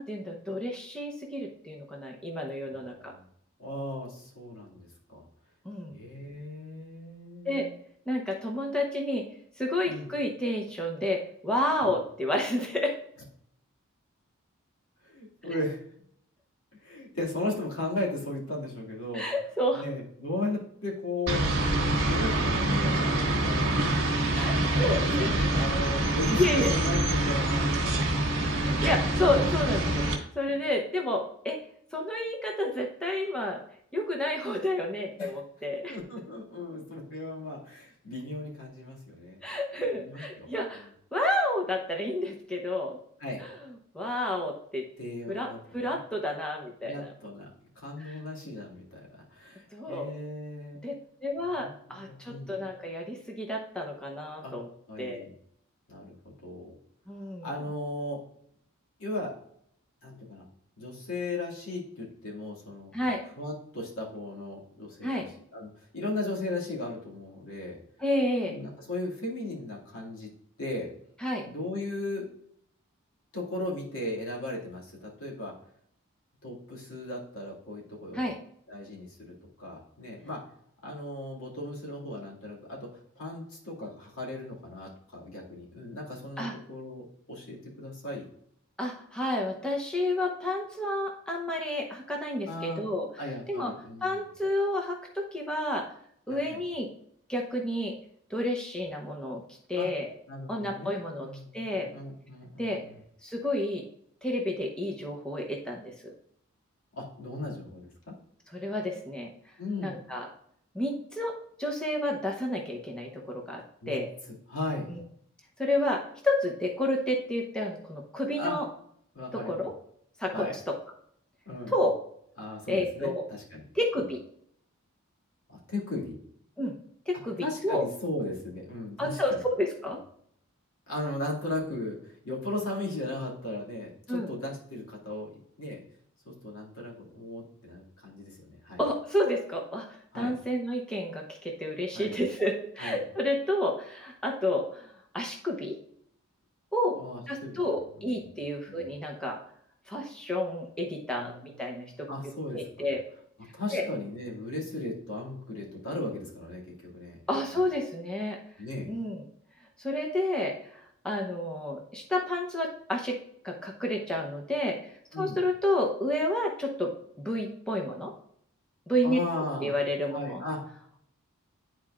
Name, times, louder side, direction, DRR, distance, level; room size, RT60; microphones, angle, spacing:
voice 1, 0.0-3.1 5.6-6.0 7.4-7.7 8.1-9.2 9.6-12.9 19.1-19.9 24.3-25.3 26.4-26.7 28.6-31.6 31.9-33.6 33.9-36.0 39.4-43.0 43.4-43.5 43.9-44.8 45.3-45.5 45.7-47.1 48.0-48.1 49.7-50.1 50.8-50.9 51.2-54.7 55.0-55.2 57.1-57.5 62.9-63.2 65.0-65.3 68.0-68.6 71.2-71.5 78.1-78.4 86.4-86.5 88.8-93.1 93.5-93.7 94.0-95.8 96.3-96.9 97.3-97.9 98.3-99.4 99.7-100.1 100.5-101.9 102.6-102.8 103.2-103.8 104.2-106.1 108.5-109.3 109.8-110.3 110.7-114.1 114.9-115.0 115.6-118.7 119.3-119.7 120.2-120.7 121.7-121.9 122.7-123.2 123.7-124.2 126.6-126.7 127.1-127.8 129.0-130.0 134.1-134.3 138.8-145.8 146.7-146.9 147.3-149.4 149.9-152.1 152.5-153.0 153.7-153.8 157.3-158.4 158.9-159.3 159.8-163.2 163.4-164.9 165.2-166.9 167.2-168.1 168.9-169.2 169.6-170.4, left 1 dB, 5° left, 0 dB, 0.8 m, -30 dB
voice 2, 2.7-3.1 3.6-5.2 5.9-7.8 9.9-10.1 11.8-11.9 15.0-15.8 16.8-19.2 19.7-21.4 22.0-28.1 30.5-30.6 35.2-35.3 35.9-39.4 40.0-40.5 43.2-43.4 45.0-45.6 45.9-46.0 46.8-47.5 47.8-50.8 51.4-52.5 54.4-54.6 54.9-55.3 55.9-56.2 56.4-56.8 57.4-58.2 59.0-59.3 60.0-60.4 60.8-62.9 63.4-65.2 65.5-67.8 68.5-70.3 70.6-70.9 71.4-72.2 73.3-75.5 76.4-78.3 78.7-80.4 80.8-82.8 83.2-88.3 92.5-92.8 93.2-94.2 96.3-96.6 99.7-99.9 100.3-100.9 101.2-103.0 107.0-108.1 109.6-110.0 113.8-114.0 114.5-114.9 118.3-118.5 119.1-119.6 120.3-120.5 121.5-121.7 122.4-123.6 124.0-124.1 125.5-126.2 127.4-129.4 130.9-135.3 135.6-135.8 136.2-138.8 140.1-140.3 141.9-142.2 142.8-143.0 146.9-147.7 148.0-148.2 148.7-148.9 151.2-152.9 153.5-157.5 158.6-158.9 165.1-165.4 169.0-169.7 170.1-170.6, left 2 dB, 75° left, -3 dB, 2.2 m, -36 dB
sound 1, 21.3-30.2, right 1 dB, 50° right, 1.8 m, -26 dB
11.0 x 4.4 x 2.4 m, 0.67 s
head